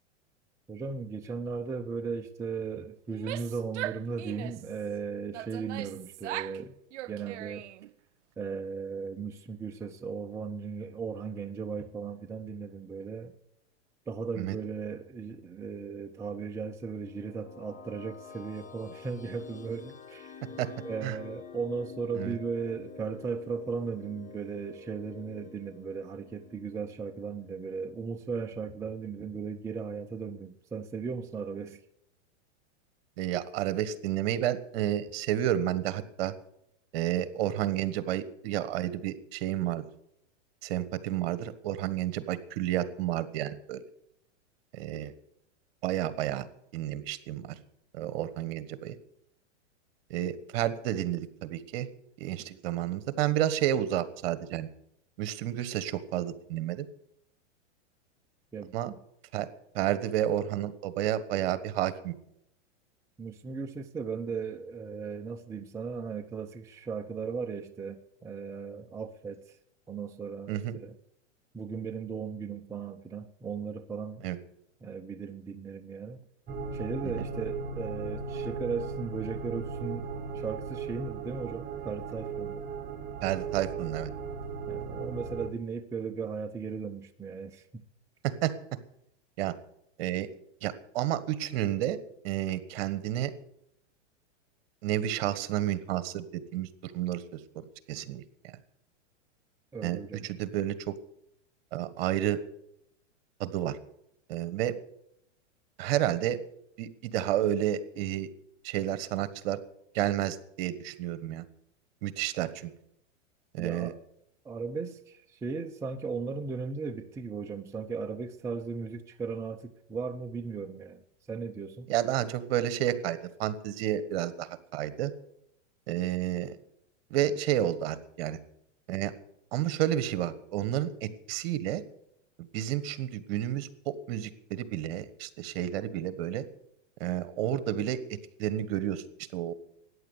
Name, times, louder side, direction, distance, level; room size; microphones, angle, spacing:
voice 1, 0.7-6.8 7.1-7.7 8.4-13.3 14.1-20.3 20.8-31.8 58.5-59.0 63.2-69.6 69.9-71.0 71.5-74.2 74.8-76.2 76.7-80.1 80.3-82.6 84.7-87.8 99.7-100.3 113.6-114.0 114.4-121.0 121.3-121.9, right 5 dB, 10° right, 0.5 m, -37 dB
Female speech woman speaking / Yell, 3.1-4.7 5.3-6.6 6.9-7.9, right 15 dB, 70° right, 0.5 m, -39 dB
sound 1, 16.8-27.6, left 5 dB, 20° left, 1.1 m, -48 dB
voice 2, 33.2-36.3 36.9-39.9 40.6-43.8 44.7-45.1 45.8-46.5 46.7-47.6 47.9-49.0 50.1-51.9 52.2-54.7 55.2-56.9 58.7-58.9 59.3-59.5 59.7-62.1 70.5-70.8 74.2-74.4 83.2-84.1 88.2-88.5 89.4-89.5 90.0-90.3 90.6-93.3 94.8-98.5 99.8-100.0 100.2-100.9 101.7-102.4 103.4-103.8 104.3-104.8 105.8-106.4 106.8-108.3 108.6-109.6 109.9-111.4 112.0-112.7 113.5-113.9 121.9-125.1 125.9-126.6 127.1-128.4 128.9-129.1 129.5-131.8 132.4-136.4 137.0-138.0 138.4-139.0 139.3-139.5, right 12 dB, 50° right, 1.4 m, -31 dB
sound 2, 76.5-85.5, right 5 dB, 25° right, 1.8 m, -37 dB
13.5 x 9.8 x 8.1 m
hypercardioid pair, 135°, 37 cm